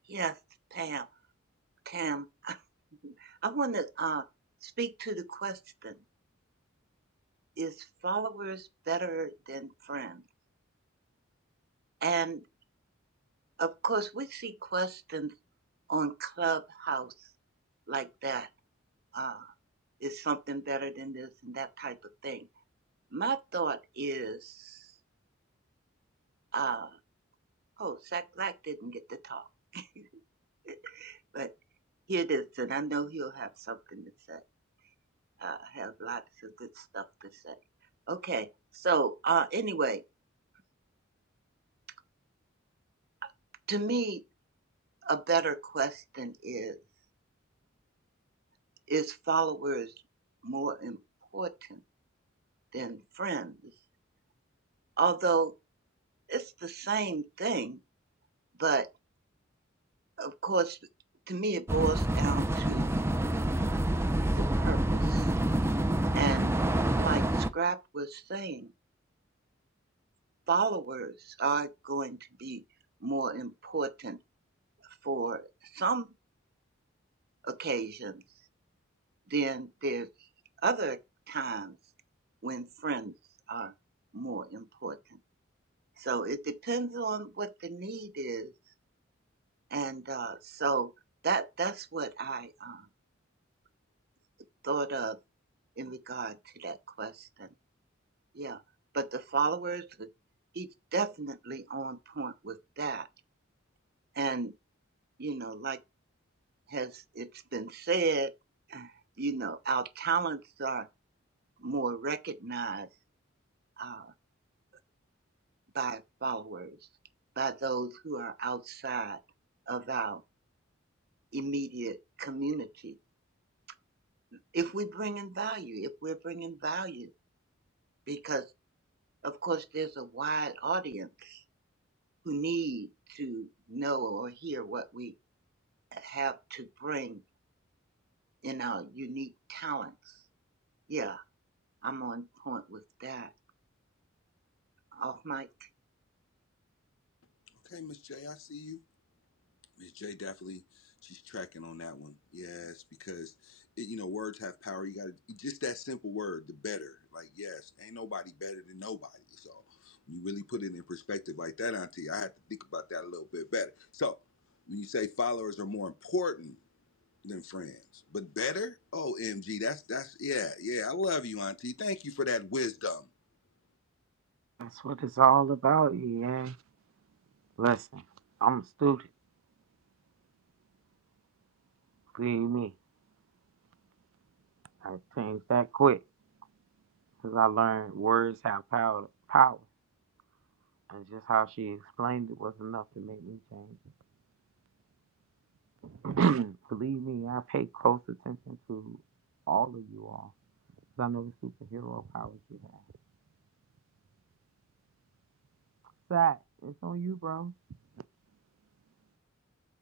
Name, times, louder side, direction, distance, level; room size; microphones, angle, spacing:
voice 1, 0.7-1.1 1.9-2.6 3.0-4.3 4.6-5.9 7.6-7.7 8.0-10.2 12.0-12.4 13.6-15.3 15.9-17.1 17.9-18.5 19.1-19.5 20.0-22.0 22.2-22.5 23.1-24.8 26.5-27.0 27.8-29.4 29.7-30.1 30.7-31.5 32.1-34.4 35.4-37.6 38.1-38.5 38.7-40.0 43.7-44.2 45.0-46.8 48.9-49.9 50.4-51.0 51.3-51.8 52.7-53.6 55.0-55.5 56.3-57.8 58.6-58.9 60.2-60.8 61.3-62.9 64.3-65.3 66.1-66.5 66.9-68.7 70.5-72.6 73.0-74.2 75.0-75.5 75.7-76.1 77.4-78.2 79.3-80.1 80.6-81.0 81.3-81.8 82.4-83.1 83.5-83.7 84.1-85.0 86.0-88.5 89.7-90.9 91.2-92.8 94.6-95.2 95.8-97.5 98.3-98.6 98.9-100.1 100.5-103.1 104.2-104.5 105.2-105.8 106.7-108.3 108.7-108.9 109.2-110.9 111.6-112.9 113.8-114.1 115.7-116.8 117.4-119.2 119.7-120.2 121.3-122.9 124.5-127.1 128.1-128.5 129.2-131.4 132.2-135.1 135.9-137.2 138.4-139.9 140.9-141.2 141.8-143.3 144.9-145.5, right 4 dB, 50° right, 0.9 m, -33 dB
sound 1, 61.7-67.5, right 1 dB, 10° right, 0.6 m, -27 dB
voice 2, 147.7-148.8 149.8-150.6 151.0-164.2 164.7-166.6 167.2-167.8 168.1-173.1, left 3 dB, 85° left, 0.9 m, -36 dB
voice 3, 174.6-176.6 177.6-178.0 178.4-179.1 182.1-182.7 184.8-186.0 187.2-189.6 190.9-193.8 195.8-199.0 199.5-200.3 201.0-202.6 206.1-207.5, right 8 dB, 85° right, 0.4 m, -29 dB
8.6 x 4.2 x 7.0 m
head